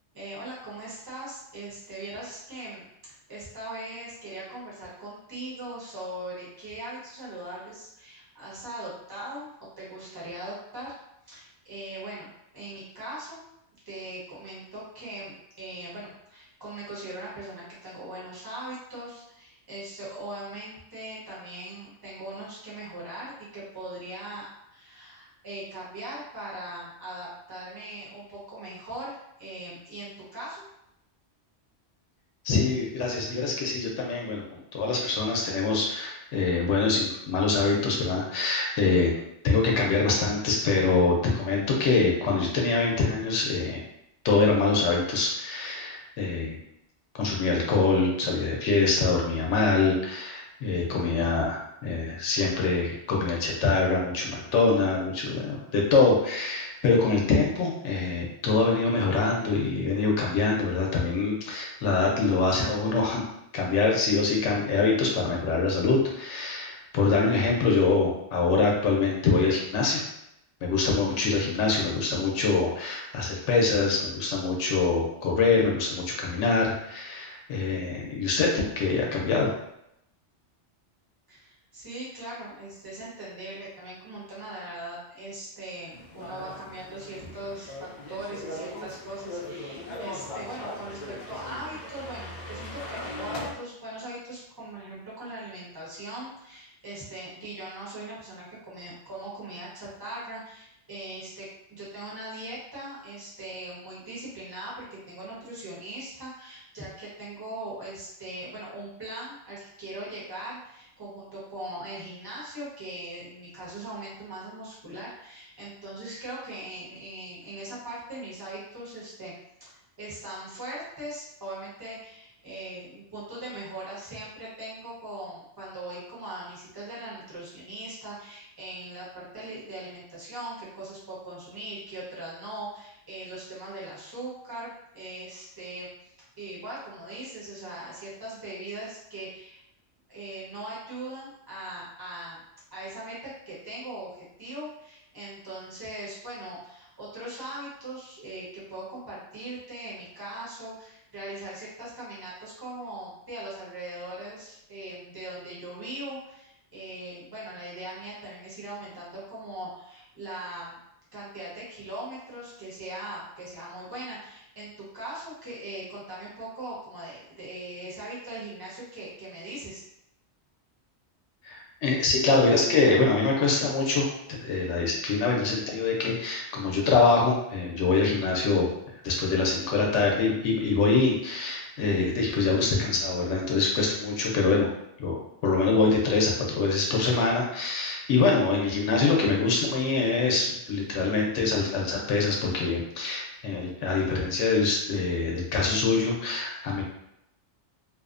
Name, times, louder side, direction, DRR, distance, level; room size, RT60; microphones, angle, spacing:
voice 1, 0.1-2.8 3.3-9.5 9.8-10.9 11.3-12.3 12.5-13.4 13.9-30.7 81.3-119.3 119.7-139.6 140.1-142.4 142.7-160.8 161.1-169.8, right 1 dB, 20° right, -7 dB, 0.8 m, -40 dB
voice 2, 32.4-34.4 34.7-39.1 39.4-43.8 44.2-46.6 47.1-63.2 63.5-70.0 70.6-79.5 171.4-178.7 179.0-184.7 185.0-196.8, left 4 dB, 90° left, -1 dB, 0.9 m, -24 dB
sound 1, 85.9-93.5, left 1 dB, 60° left, 0.5 m, -39 dB
2.6 x 2.0 x 2.4 m, 0.80 s
omnidirectional pair, 1.2 m